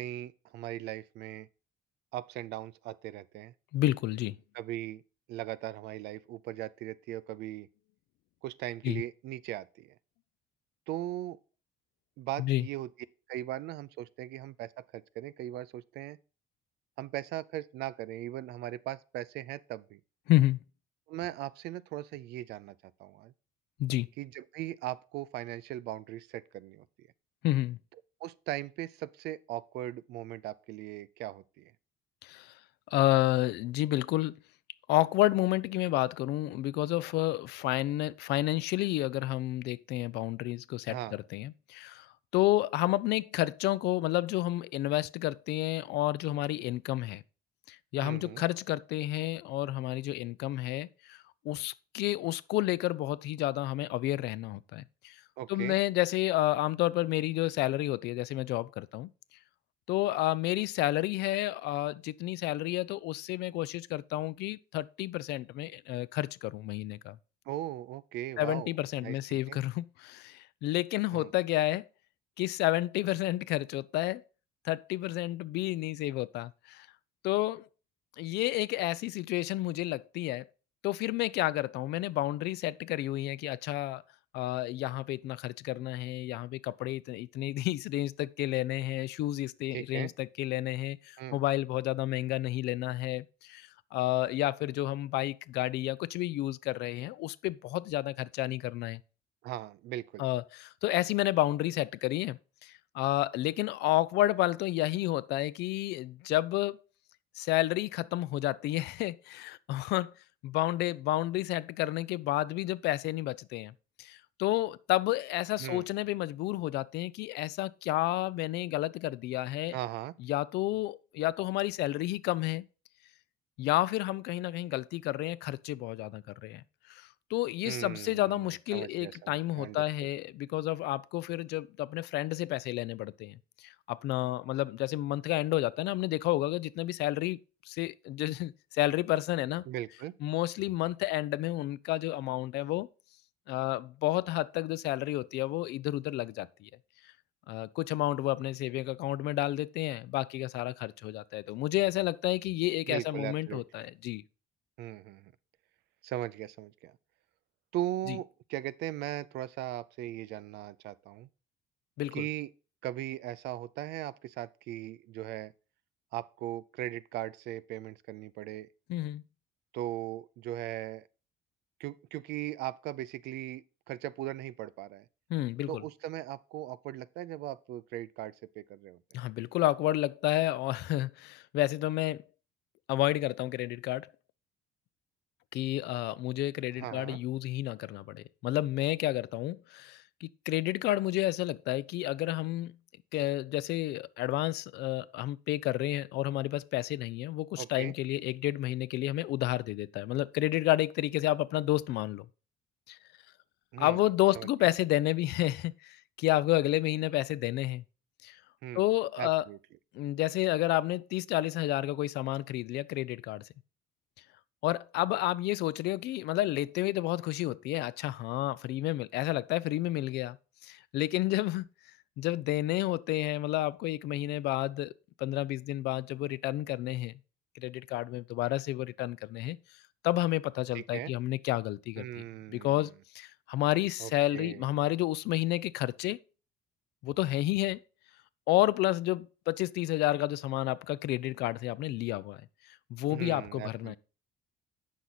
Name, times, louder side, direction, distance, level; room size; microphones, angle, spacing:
voice 1, 0.0-1.5 2.1-3.5 4.5-5.0 5.3-7.7 8.4-9.9 10.9-11.4 12.2-12.9 13.3-16.2 17.0-20.0 21.1-22.7 23.0-23.3 24.2-27.1 28.2-31.7 40.9-41.2 48.0-48.4 55.4-55.8 67.5-68.7 69.0-69.6 71.1-71.3 89.7-90.1 91.2-91.4 99.4-100.2 115.6-115.9 119.7-120.1 127.6-130.1 139.7-140.1 152.9-153.9 154.8-155.3 156.0-157.0 157.7-161.3 162.1-162.5 162.8-165.5 166.1-168.7 169.7-171.1 171.8-175.1 175.7-179.0 186.8-187.2 197.6-197.9 203.7-204.0 204.3-204.7 208.6-208.9 209.2-209.6 230.7-231.1 232.0-232.9 234.0-234.7 243.1-244.0, right 14 dB, 80° right, 0.5 m, -39 dB
voice 2, 3.7-4.3 8.8-9.0 12.4-12.7 20.3-20.6 23.8-24.1 27.4-27.8 32.2-32.5 32.9-34.3 34.9-42.1 42.3-47.2 47.7-51.2 51.4-55.2 55.5-59.1 59.9-67.2 68.4-71.8 72.4-74.2 74.6-76.9 77.2-77.7 78.2-80.5 80.8-84.0 84.3-99.0 100.2-106.8 107.4-110.1 110.4-113.7 114.0-119.8 120.2-122.6 123.6-126.6 126.9-133.4 133.6-137.4 137.7-139.6 140.2-142.9 143.5-146.7 147.5-154.2 158.1-158.2 162.0-162.3 168.9-169.2 175.3-175.8 179.1-182.2 182.9-184.1 185.5-192.7 193.1-202.3 202.9-203.0 203.8-207.8 208.2-208.4 208.7-209.4 209.9-213.4 214.6-220.4 220.6-221.7 222.2-224.9 225.2-227.1 227.6-229.6 230.0-232.2 232.5-236.2 237.0-237.8 238.5-242.4 242.9-244.0, left 16 dB, 80° left, 0.4 m, -30 dB
8.3 x 6.2 x 3.9 m
cardioid pair, 110°, 17 cm